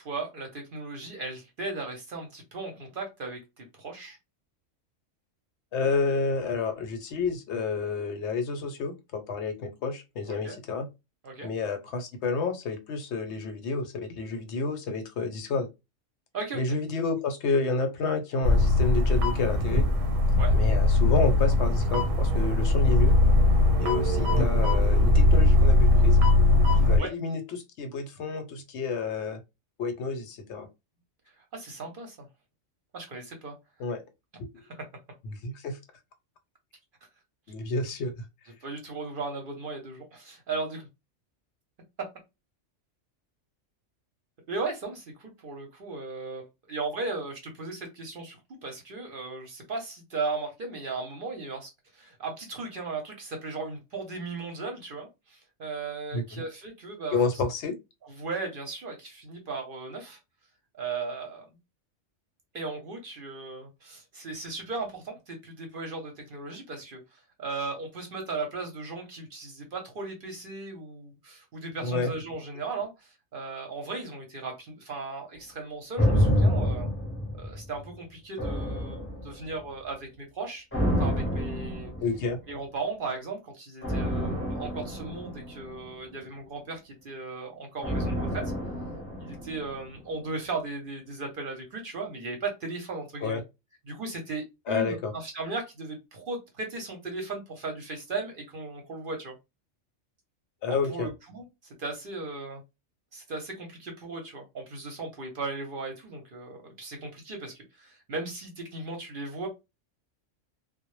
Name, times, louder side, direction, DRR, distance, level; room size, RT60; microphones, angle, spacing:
voice 1, 0.0-4.2 10.3-10.6 11.2-11.5 16.3-16.6 20.4-20.5 27.0-27.1 31.5-32.2 32.9-33.6 38.6-40.9 44.5-57.2 58.0-60.2 60.8-61.4 62.5-76.9 77.4-80.7 81.0-81.9 82.5-88.4 89.2-93.4 93.9-99.3 100.9-102.6 103.1-109.5, right 3 dB, 55° right, 3 dB, 0.7 m, -37 dB
voice 2, 5.7-10.9 11.4-15.7 16.5-19.9 20.5-23.1 23.8-26.2 26.8-29.4 29.8-30.7 33.8-34.0 35.2-35.8 37.5-38.2 56.1-56.2 57.1-57.7 71.8-72.1 82.0-82.4 93.2-93.4 94.7-95.1 100.6-101.1, left 4 dB, 70° left, 7 dB, 0.8 m, -30 dB
sound 1, 18.4-27.0, left 2 dB, 90° right, 1.0 m, -20 dB
sound 2, 76.0-77.9 78.4-79.6 80.7-82.4 83.8-86.2 87.8-90.0 90.3-90.4, equal, 15° left, 0.6 m, -28 dB
2.0 x 2.0 x 3.0 m, 0.23 s
omnidirectional pair, 1.3 m